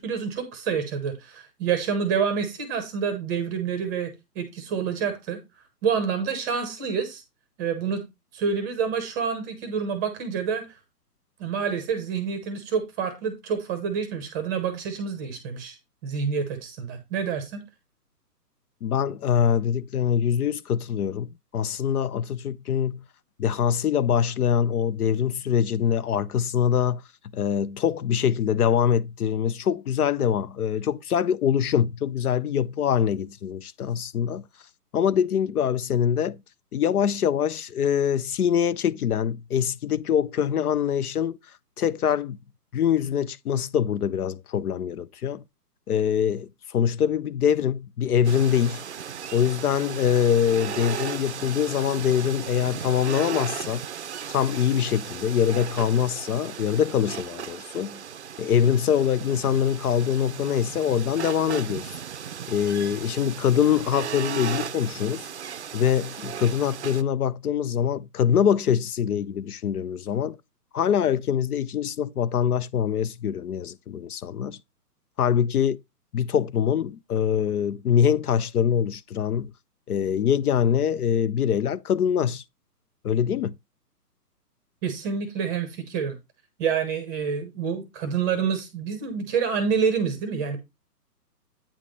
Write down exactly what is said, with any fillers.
biliyorsun çok kısa yaşadı. Yaşamı devam etseydi aslında devrimleri ve etkisi olacaktı. Bu anlamda şanslıyız. Eee, bunu söyleyebiliriz ama şu andaki duruma bakınca da maalesef zihniyetimiz çok farklı, çok fazla değişmemiş. Kadına bakış açımız değişmemiş zihniyet açısından. Ne dersin? Ben, eee, dediklerine yüzde yüz katılıyorum. Aslında Atatürk'ün dehasıyla başlayan o devrim sürecinde arkasına da, eee, tok bir şekilde devam ettirdiğimiz çok güzel devam eee, çok güzel bir oluşum, çok güzel bir yapı haline getirilmişti aslında. Ama dediğin gibi abi senin de yavaş yavaş, eee, sineye çekilen, eskideki o köhne anlayışın tekrar gün yüzüne çıkması da burada biraz problem yaratıyor. Eee, sonuçta bir bir devrim, bir evrim değil. O yüzden, eee, devrim yapıldığı zaman devrim eğer tamamlanamazsa, tam iyi bir şekilde yarıda kalmazsa, yarıda kalırsa daha doğrusu, e, evrimsel olarak insanların kaldığı nokta neyse oradan devam ediyoruz. Eee, şimdi kadın haklarıyla ilgili konuşuyoruz ve kadın haklarına baktığımız zaman, kadına bakış açısıyla ilgili düşündüğümüz zaman hala ülkemizde ikinci sınıf vatandaş muamelesi görüyor ne yazık ki bu insanlar. Halbuki bir toplumun eee, mihenk taşlarını oluşturan eee, yegane eee, bireyler kadınlar. Öyle değil mi? Kesinlikle hemfikirim. Yani, eee, bu kadınlarımız bizim bir kere annelerimiz değil mi? Yani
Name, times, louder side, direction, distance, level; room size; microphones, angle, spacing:
voice 1, 0.0-5.4 5.8-7.2 7.6-8.0 8.3-10.7 11.4-15.8 16.0-17.6 84.8-86.1 86.6-90.6, right 6 dB, 10° right, 0.7 m, -27 dB
voice 2, 18.8-23.0 23.4-27.0 27.3-34.5 34.9-36.4 36.7-41.4 41.8-42.4 42.7-45.4 45.9-48.8 49.3-53.8 54.3-58.0 58.4-62.0 62.5-65.2 65.7-70.4 70.7-74.6 75.2-75.8 76.1-79.5 79.9-82.4 83.0-83.6, left 8 dB, 65° left, 0.5 m, -24 dB
sound 1, 48.2-67.0, right 8 dB, 45° right, 0.5 m, -36 dB
8.7 x 3.6 x 5.1 m
figure-of-eight pair, 140°, 48 cm